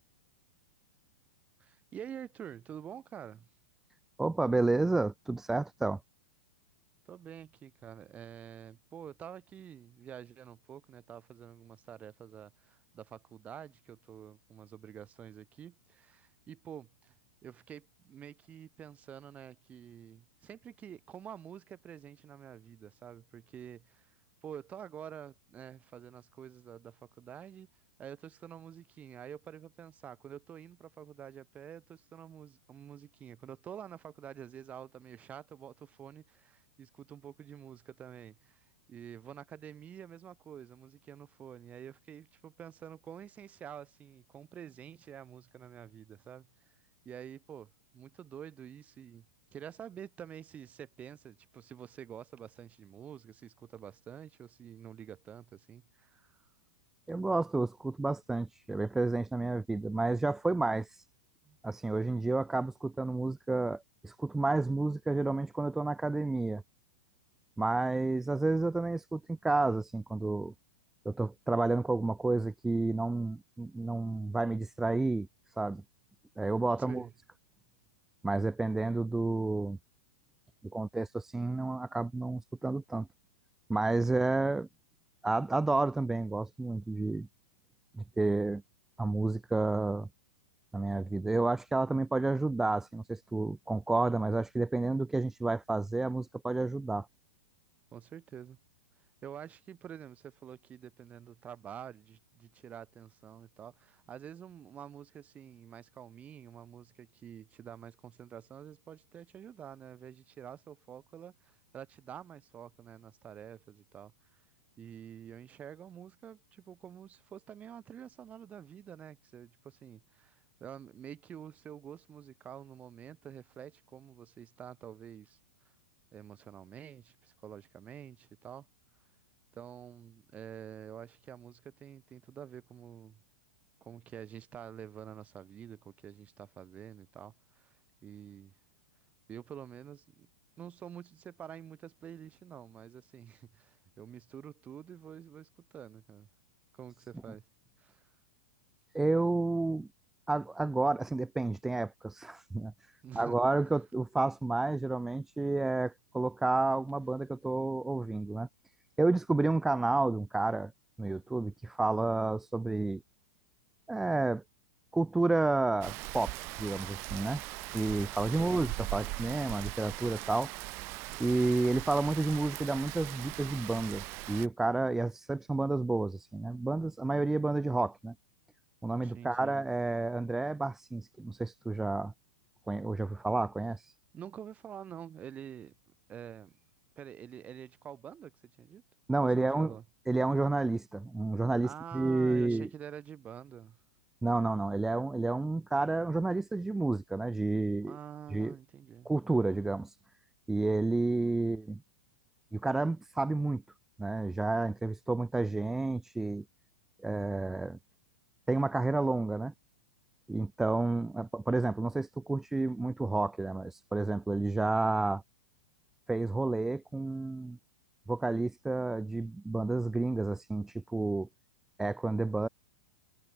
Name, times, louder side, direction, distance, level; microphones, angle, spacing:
voice 1, 1.6-3.5 7.0-24.1 24.4-27.7 28.0-46.7 47.0-49.2 49.5-56.5 61.4-61.6 76.8-77.1 97.9-98.6 99.2-114.4 114.8-125.4 126.1-128.7 129.5-133.2 133.8-138.6 139.3-140.3 140.6-146.3 146.7-147.4 147.8-148.1 153.0-153.4 168.3-168.6 179.0-179.6 184.1-185.7 186.1-186.6 187.0-188.8 189.2-189.8 191.6-193.8 197.8-199.1, right 9 dB, 25° right, 4.8 m, -48 dB
voice 2, 4.2-6.0 57.1-61.0 61.6-66.6 67.6-70.5 71.1-75.3 75.6-75.8 76.4-77.0 78.2-79.8 80.7-83.1 83.7-84.7 85.2-87.3 87.9-88.6 89.0-90.1 90.7-97.1 148.9-149.9 150.3-152.7 153.2-158.5 159.0-160.7 161.0-163.0 163.9-164.4 164.9-167.4 167.7-170.5 171.2-178.1 178.8-182.1 182.7-183.9 189.1-189.7 190.1-192.7 194.2-198.0 198.3-198.5 199.1-200.0 200.5-201.8 202.5-203.6 204.0-206.4 207.0-207.8 208.5-209.5 210.3-215.2 216.1-217.6 218.1-221.3 221.8-222.5, right 3 dB, 5° right, 0.4 m, -30 dB
Rain, 165.8-174.5, right 24 dB, 40° right, 6.9 m, -40 dB
hypercardioid pair, 130°, 6 cm